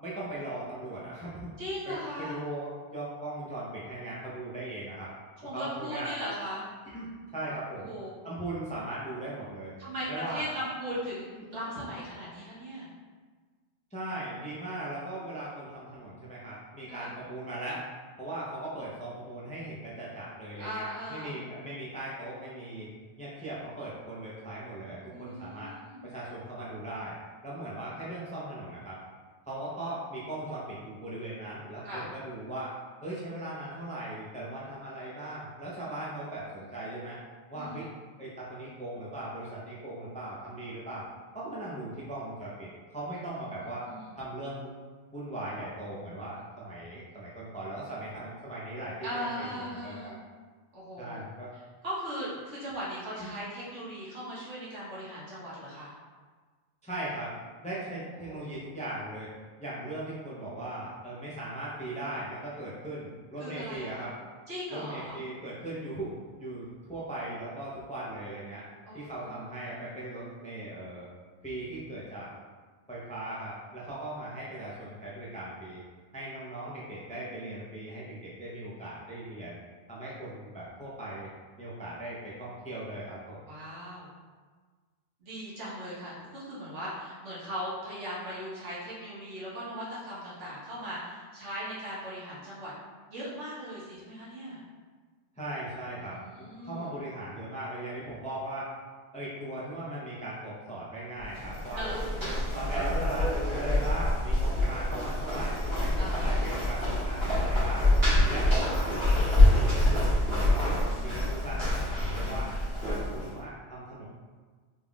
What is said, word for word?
ไม่ต้องไปรอตำรวจนะครับ จริงไปเหรอคไปดูะยกกล้องวงจรปิดให้เนี่ยเขาดูได้เองอะครับของลำพูนเนี่ย นี่เหรอคะ ใช่ครับผมโอ้โฮลำพูนสามารถดูได้หมดเลยทำไมประเทไม่ว่าศลำพูนถึงล้ำสมัยขนาดนี้คะเนี่ยใช่ดีมากแล้วก็เวลาคนทำถนนใช่ไหมครับมีการประค่ะมูลมาแล้วเพราะว่าเขาก็เปิดซองประมูลให้เห็นกันจะๆเลยอะไรอาเงี้ยไม่มีไม่มีใต้โต๊ะไม่มีเงียบเชียบเขาเปิดบนเว็บไซต์หมดเลยทุกคนสามารถๆอืมประชาชนเข้ามาดูได้แล้วเหมือนว่าแค่เรื่องซ่อมถนนนะครับเขาก็มีกล้องวงจรปิดอยู่บริเวณนั้นแล้วคค่ะนก็ดูว่าเฮ้ยใช้เวลานานเท่าไรแต่ละวันทำอะไรบ้างแล้วชาวบ้านเขาแบบสนใจใช่ไหมว่าอือฮึเฮ้ยไอ้ตาคนนี้โกงหรือเปล่าบริษัทนี้โกงหรือเปล่าทำดีหรือเปล่า เขาก็มานั่งดูที่กล้องวงจรปิดเขาไม่ต้องมาแบบว่าอืมทำเรื่องวุ่นวายใหญ่โตเหมือนว่าสมัยสมัยก่อนๆแล้วก็สมัยทสมัยนี้หลายที่อาก็ยังเป็นอยู่เหมือนกันครับๆๆโอ้โฮใช่มันก็ก็คือคือจังหวัดนี้เขาใช้เทคโนโลยีเข้ามาช่วยในการบริหารจังหวัดเหรอคะใช่ครับได้ใช้เทคโนโลยีทุกอย่างเลยอย่างเรื่องที่คนบอกว่าเออไม่สามารถฟรีได้มันก็เกิดขึ้นรถคือเมล์อะไรอะคะฟรีอะครับจริงเหรอรถเมล์ฟรีเกิดขึ้นอยู่อยู่ทั่วไปแล้วก็ทุกวันเลยอะไรเงี้ยโอ้ที่เขาทำให้มันเป็นรถเมล์เอ่อฟรีที่เกิดจากไฟฟ้าครับแล้วเขาก็มาให้ประชาชนใช้บริการฟรีให้น้องๆเด็กๆได้ไปเรียนฟรีให้เด็กๆได้มีโอกาสได้เรียนทำให้คนแบบทั่วไปมีโอกาสได้ไปท่องเที่ยวด้วยครับผมว้าวดีจังเลยค่ะก็คือเหมือนว่าเหมือนเขาพยายามประยุกต์ใช้เทคโนโลยีแล้วก็นวัตกรรมต่างๆเข้ามาใช้ในการบริหารจังหวัดเยอะมากเลยสิใช่ไหมคะเนี่ยใช่ใช่ครับอืเข้ามามบริหารเยอะมากเลยอย่างที่ผมบอกว่าไอ้ตัวที่ว่ามันมีการตรวจสอบได้ง่ายครับว่าเออตอนแรกเวลาใช้อะไรบ้างมีงบประมาณประมาณเท่าไรอะฮะอะไรเกี่ยวกับงานอะไรบ้างและมีทุกการว่าผมอะทำถนน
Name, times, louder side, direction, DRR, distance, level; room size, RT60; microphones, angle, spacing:
voice 1, 0.0-1.5 1.9-5.1 5.5-6.1 6.9-7.9 8.2-9.8 10.1-10.5 11.5-11.6 13.9-17.8 18.2-22.9 23.2-25.7 26.0-27.2 27.4-29.0 29.5-32.7 33.0-37.2 37.5-37.9 38.2-41.0 41.3-43.9 44.2-44.7 45.1-50.2 51.0-51.5 53.2-53.3 56.8-57.3 57.6-59.3 59.6-64.1 64.7-66.1 66.4-68.6 68.9-71.1 71.4-72.3 72.9-75.8 76.1-79.6 79.9-81.3 81.6-83.4 95.4-98.7 99.1-101.9 102.2-107.9 108.2-110.8 111.0-112.5 112.8-114.1, right 1 dB, 10° left, -7 dB, 0.5 m, -39 dB
voice 2, 1.6-2.4 5.4-6.6 7.7-8.1 9.8-12.9 16.9-17.1 20.6-21.3 25.1-26.0 31.8-32.1 37.5-37.8 43.8-44.1 49.0-50.1 50.7-51.2 51.8-55.9 58.2-58.5 63.4-64.1 64.5-65.2 68.8-69.5 83.5-84.1 85.2-92.7 93.1-94.6 95.9-96.8 101.7-102.1 106.0-106.2 110.7-111.2, equal, 85° right, -8 dB, 1.6 m, -38 dB
sound 1, 101.2-113.3, left 1 dB, 60° right, 1.8 m, -26 dB
3.6 x 3.6 x 2.3 m, 1.5 s
omnidirectional pair, 1.2 m